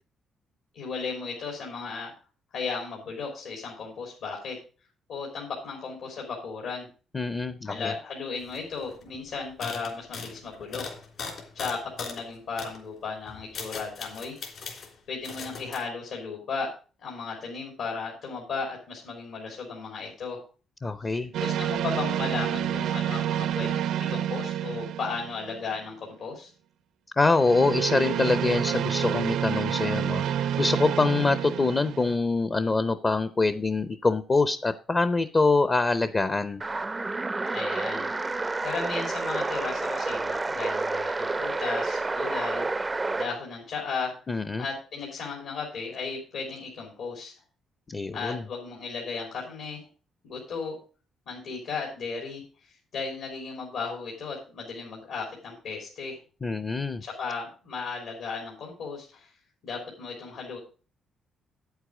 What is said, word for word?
Hiwalay mo ito sa mga hayaang mabulok sa isang compost bucket o tambak ng compost sa bakuran. Mm, Hala okey. haluin mo ito minsan para mas mabilis mabulok. Tsaka kapag naging parang lupa na ang itsura at amoy, pwede mo nang ihalo sa lupa ang mga tanim para tumaba at mas maging malusog ang mga ito. Okey. Gusto mo pa bang malaman kung ano ang mga pwedeng i-compost o paano alagaan ang compost? Ah, oo, isa rin talaga 'yan sa gusto kong itanong sa'yo 'no. Gusto ko pang matutunan kung ano-ano pa ang puwedeng i-compost at paano ito aalagaan. Ayan. Karamihan sa mga tira sa kusina, gaya ng lutong prutas, gulay, dahon ng tsaa, Mm, at pinagsangag ng kape ay pwedeng i-compose. At ayun. huwag mong ilagay ang karne, buto, mantika at dairy dahil nagiging mabaho ito at madaling mag-akit ng peste. Mm. Tsaka maalagaan ng compost, dapat mo itong halu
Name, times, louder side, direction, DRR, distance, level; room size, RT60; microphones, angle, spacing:
voice 1, 0.7-2.1 2.5-4.6 5.1-6.9 7.6-10.9 11.5-14.4 15.1-16.7 17.0-20.4 21.0-26.5 37.5-38.1 38.6-42.7 43.1-44.2 44.6-47.3 48.1-49.8 50.2-50.8 51.3-56.2 57.0-59.3 59.6-60.6, left 4 dB, 75° left, -2 dB, 3.1 m, -35 dB
voice 2, 7.1-7.9 20.8-21.3 27.2-30.2 30.6-36.6 44.3-44.7 47.9-48.4 56.4-57.0, left 3 dB, 30° left, 11 dB, 0.6 m, -25 dB
sound 1, 8.5-8.6 8.8-9.1 9.6-12.3 12.6-12.8 13.3-14.9 15.2-15.8, left 5 dB, 60° left, 3.5 m, -39 dB
sound 2, 21.3-25.8 27.3-32.2, right 10 dB, 80° right, 0.7 m, -29 dB
sound 3, 36.6-43.4, right 3 dB, 20° right, 0.4 m, -29 dB
8.8 x 8.1 x 4.9 m, 0.36 s
cardioid pair, 90°, 0 cm